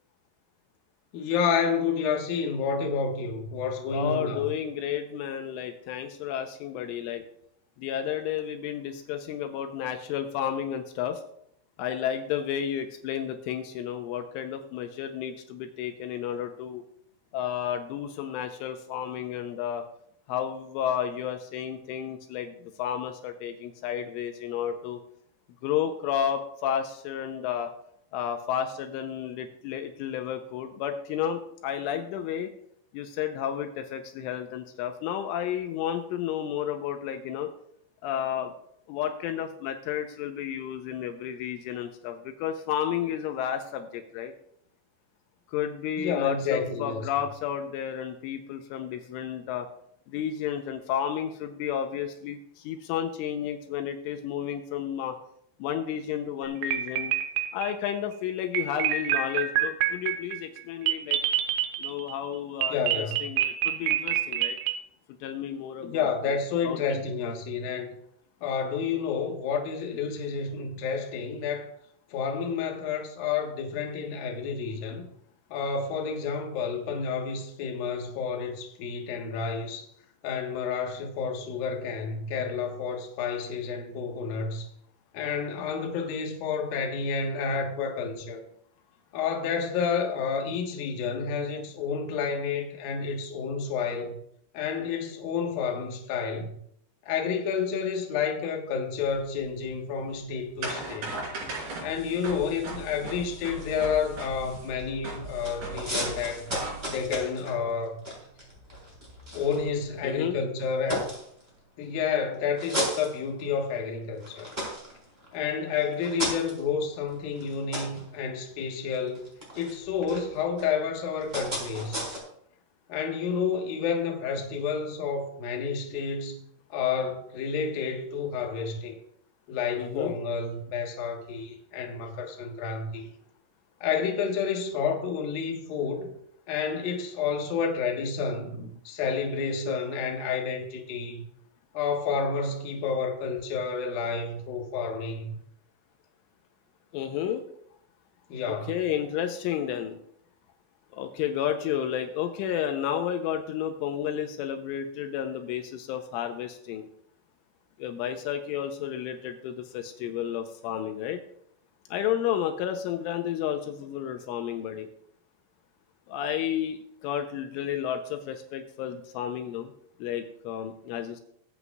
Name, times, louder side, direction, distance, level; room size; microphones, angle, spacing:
voice 1, 1.1-4.5 46.0-47.0 62.7-63.3 65.8-67.9 68.4-71.7 72.1-75.1 75.5-79.9 80.2-84.7 85.1-88.4 89.1-94.2 94.5-96.5 97.1-101.1 101.8-106.5 106.8-108.0 109.3-111.1 111.8-114.5 115.3-119.2 119.5-122.1 122.9-126.4 126.7-129.0 129.5-133.1 133.8-136.1 136.5-141.2 141.7-145.3 148.3-148.7, left 6 dB, 65° left, 2.6 m, -30 dB
voice 2, 3.9-7.2 7.8-11.2 11.8-16.8 17.3-19.8 20.3-25.0 25.6-27.7 28.1-32.5 32.9-37.5 38.0-38.5 38.9-44.3 45.5-49.7 50.1-55.2 55.6-57.1 57.5-61.2 61.8-64.6 65.2-66.0 66.7-67.3 110.0-110.4 129.8-130.1 146.9-147.4 148.4-150.0 150.9-156.9 157.8-161.2 161.9-164.9 166.1-169.7 170.0-171.2, left 9 dB, 80° left, 3.2 m, -32 dB
sound 1, 56.4-57.9 58.5-62.1 62.6-64.8, right 11 dB, 80° right, 3.1 m, -26 dB
sound 2, 99.0-107.1, right 3 dB, 40° right, 4.8 m, -38 dB
sound 3, 102.9-105.2 105.4-110.1 110.6-111.8 112.3-113.8 114.1-122.2, equal, 10° right, 3.7 m, -36 dB
22.5 x 8.0 x 2.4 m
omnidirectional pair, 5.7 m